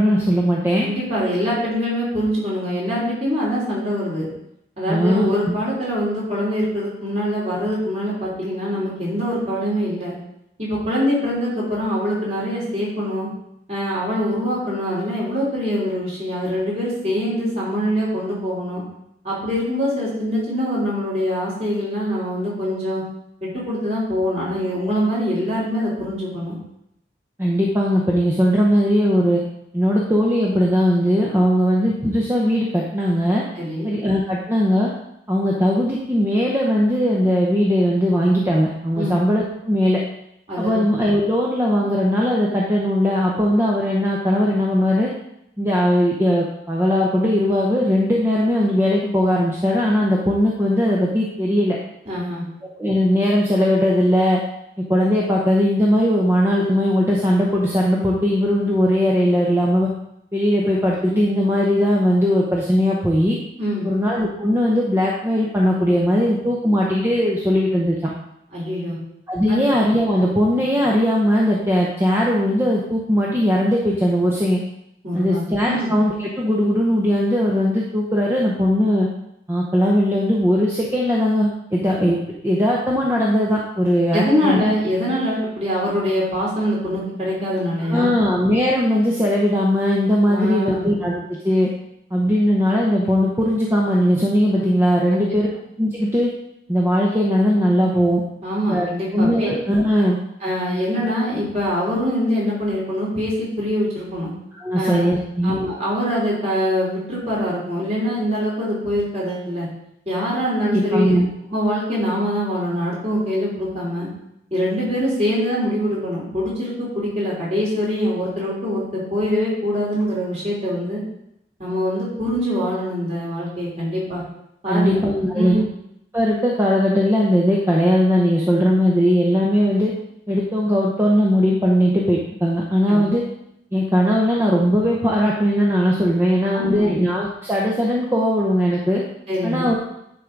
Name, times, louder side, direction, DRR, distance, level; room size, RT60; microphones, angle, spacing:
voice 1, 0.0-0.9 4.9-5.5 27.4-29.4 29.7-33.4 33.8-34.9 35.3-40.0 40.6-45.1 45.6-51.8 52.8-54.4 54.9-59.9 60.3-63.4 63.8-68.1 69.3-74.6 75.2-79.1 79.5-84.6 87.9-91.7 92.1-95.5 95.8-96.3 96.7-98.2 98.7-98.9 99.1-100.2 104.6-105.5 110.7-111.3 124.7-125.6 126.1-129.9 130.3-133.2 133.7-139.0 139.4-139.8, equal, 15° right, -3 dB, 0.8 m, -19 dB
voice 2, 0.8-4.3 4.8-10.1 10.6-13.3 13.7-18.8 19.2-23.0 23.4-26.6 33.6-33.9 38.9-39.2 40.5-40.8 52.0-52.5 63.6-63.9 68.5-69.0 69.5-69.6 75.0-75.9 84.1-88.1 90.2-90.9 95.1-95.3 98.4-99.5 100.4-104.3 104.7-105.1 105.4-109.7 110.1-111.1 111.5-114.1 114.5-121.0 121.6-124.2 124.6-125.0 125.3-125.6 132.9-133.0 136.5-136.9 139.3-139.7, equal, 35° right, -6 dB, 3.1 m, -24 dB
9.9 x 3.8 x 4.6 m, 0.80 s
head